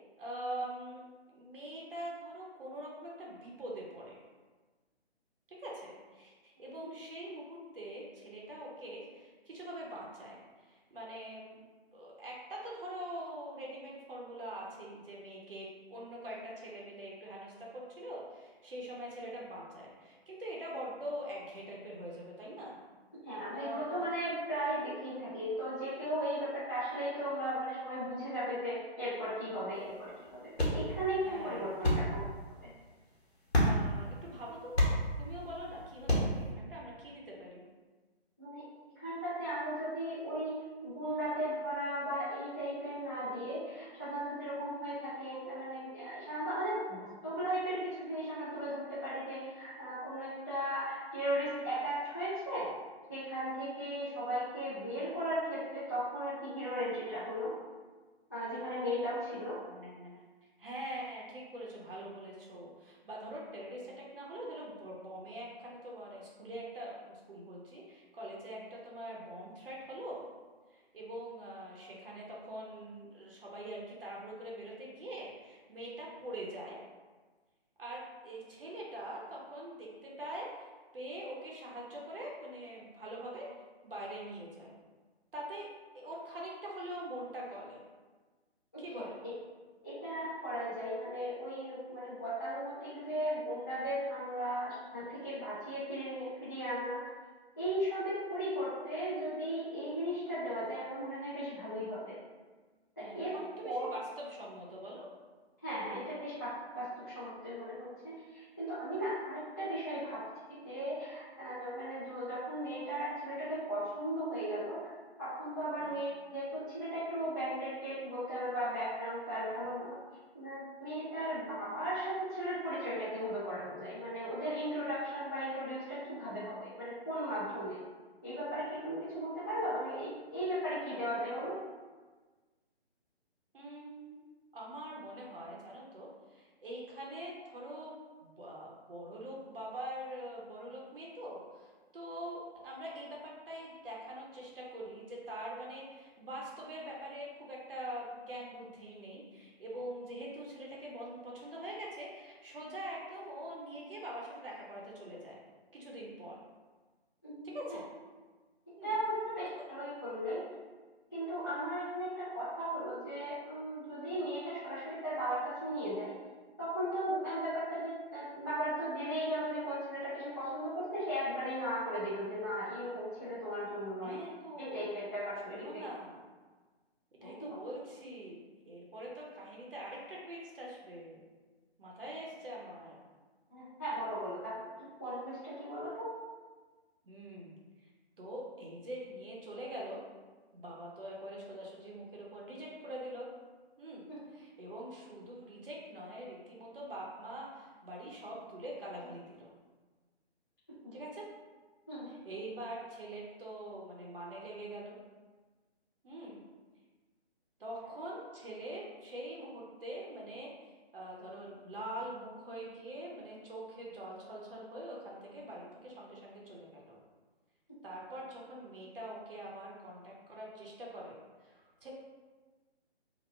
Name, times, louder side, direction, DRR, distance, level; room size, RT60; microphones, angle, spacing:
voice 1, 0.2-4.2 5.5-11.6 11.9-22.8 23.5-24.0 31.2-31.9 33.6-34.7 35.2-37.6 59.7-70.3 70.7-76.8 77.8-83.5 83.8-84.7 85.3-85.7 85.9-87.8 88.8-89.2 103.0-105.1 115.8-116.0 133.5-134.2 134.5-137.9 138.2-155.4 155.7-156.4 157.4-157.9 158.8-158.9 162.0-162.2 174.0-174.9 175.5-176.2 177.2-178.4 178.7-181.2 181.8-183.0 187.0-187.6 188.2-190.0 190.5-193.3 193.8-194.0 194.3-199.5 200.9-201.3 202.1-205.0 206.0-206.4 207.6-217.0 217.8-221.9, right 1 dB, 55° right, -3 dB, 0.8 m, -44 dB
voice 2, 23.2-32.0 32.6-32.7 38.4-38.6 39.0-40.6 40.8-52.7 53.1-57.5 58.3-59.6 88.7-89.0 89.8-97.0 97.6-102.1 103.0-103.4 103.6-103.9 105.6-114.8 115.2-120.0 120.3-127.8 128.2-131.6 157.2-157.8 158.8-160.4 161.1-166.2 166.6-174.2 174.6-175.8 177.2-177.5 183.5-184.5 184.8-186.1 194.1-194.2 200.8-200.9 201.9-202.1, equal, 20° left, -15 dB, 0.4 m, -36 dB
Soccer kicks, 29.8-36.5, equal, 75° left, 1.2 m, -33 dB
2.9 x 2.2 x 3.3 m, 1.3 s
figure-of-eight pair, 140°, 33 cm